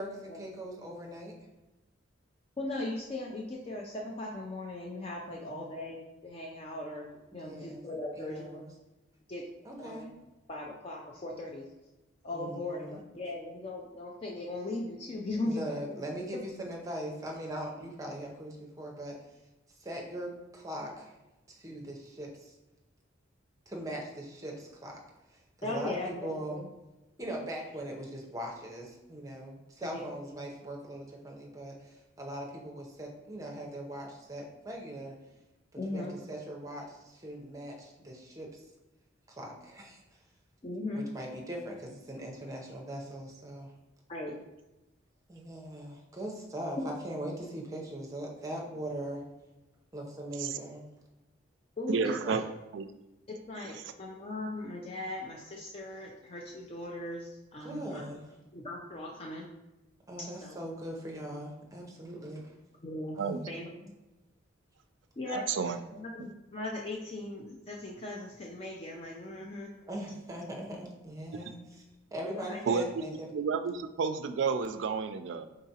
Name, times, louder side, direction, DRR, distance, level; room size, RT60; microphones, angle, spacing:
voice 1, 0.0-1.3 5.3-5.7 7.3-7.8 8.1-8.7 9.6-10.1 12.3-13.0 15.5-19.2 19.8-21.1 21.5-22.5 23.7-25.0 25.3-26.6 27.2-35.2 35.9-38.6 39.3-40.0 40.9-43.7 45.3-49.2 49.9-50.8 57.6-58.3 60.1-62.5 63.1-63.5 69.9-71.8 72.1-73.3, right 1 dB, 15° right, -1 dB, 0.6 m, -40 dB
voice 2, 2.6-8.7 9.3-9.4 9.8-10.1 10.5-11.7 12.2-15.8 25.6-26.7 29.8-30.0 35.8-36.2 40.6-41.1 44.1-44.4 46.8-46.9 51.8-52.4 53.3-58.0 58.5-59.5 60.2-60.6 62.8-63.2 63.5-63.9 65.2-69.7 72.2-72.6, left 2 dB, 30° left, -1 dB, 0.4 m, -38 dB
voice 3, 51.9-52.4 52.7-52.9 63.2-63.4 65.3-65.8 66.2-66.3 72.7-73.0 73.3-75.5, right 5 dB, 65° right, 9 dB, 0.3 m, -31 dB
4.7 x 3.7 x 2.8 m, 1.0 s
head